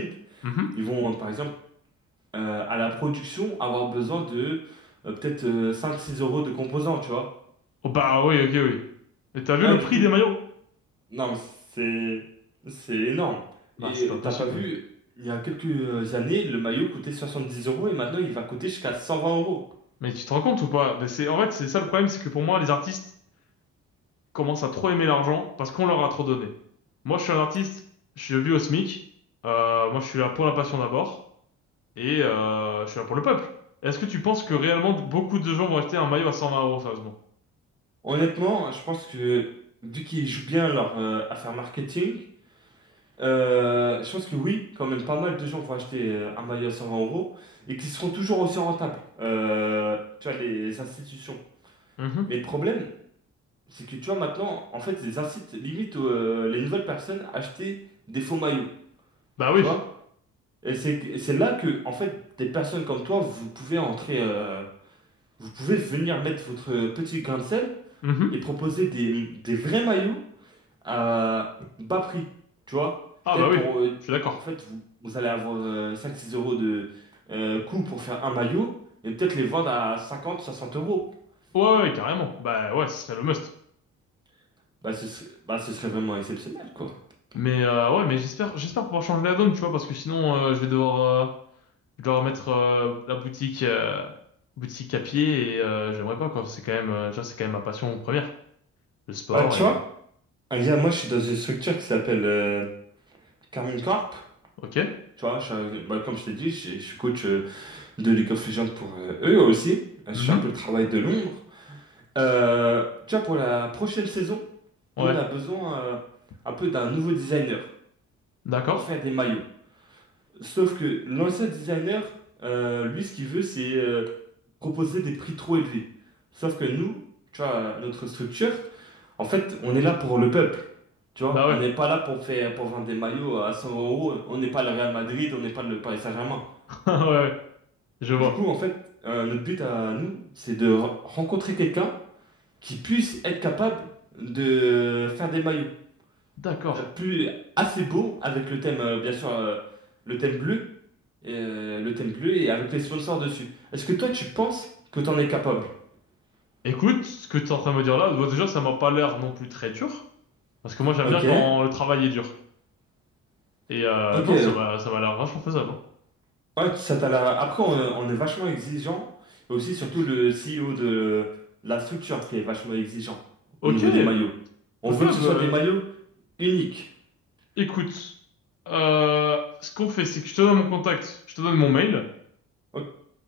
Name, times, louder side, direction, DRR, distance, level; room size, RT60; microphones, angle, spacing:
voice 1, 0.0-0.5 0.7-1.5 2.3-7.2 9.6-9.9 11.1-12.2 12.6-13.4 13.8-14.8 15.2-19.6 34.5-34.6 38.0-39.4 39.8-42.2 43.2-51.4 52.3-52.9 53.7-57.7 58.1-58.7 59.6-59.8 60.6-64.6 65.4-67.7 68.4-70.2 70.8-71.5 71.8-72.2 72.7-72.9 73.3-73.9 74.2-74.3 74.7-76.8 77.3-78.7 79.0-81.0 84.8-86.9 99.3-99.7 100.5-102.7 103.5-104.2 105.2-109.8 110.1-111.9 112.1-114.4 115.0-116.0 116.4-117.7 118.9-119.4 119.9-120.0 120.4-122.1 122.4-124.0 124.6-125.8 126.3-127.0 127.3-130.6 131.2-136.4 138.2-138.7 139.0-141.9 142.6-143.9 144.2-145.7 146.7-149.6 150.1-150.6 151.2-153.5 153.7-154.7 154.9-155.7 161.0-161.4 164.1-164.6 166.6-171.3 171.6-173.2 173.6-174.3 174.8-175.8 176.4-176.9 182.7-182.8, right 2 dB, 15° right, 0 dB, 0.6 m, -26 dB
voice 2, 7.8-8.8 9.3-10.4 13.8-13.9 14.2-14.6 20.0-23.0 24.3-26.5 27.0-27.8 28.2-29.0 29.4-31.2 32.0-33.5 33.8-37.1 52.0-52.3 59.4-59.7 68.0-68.3 73.3-73.6 74.1-74.3 81.5-83.4 87.3-91.3 92.0-94.1 94.6-98.3 99.1-99.7 104.7-104.9 110.1-110.4 115.0-115.2 118.5-118.9 131.3-131.6 136.7-137.3 138.0-138.3 146.4-146.8 156.6-160.0 160.6-162.3 163.7-165.8 173.6-174.1 174.9-175.6 177.6-178.1 178.7-182.0, left 7 dB, 55° left, 5 dB, 0.5 m, -24 dB
4.6 x 2.4 x 2.4 m, 0.64 s
cardioid pair, 90°, 30 cm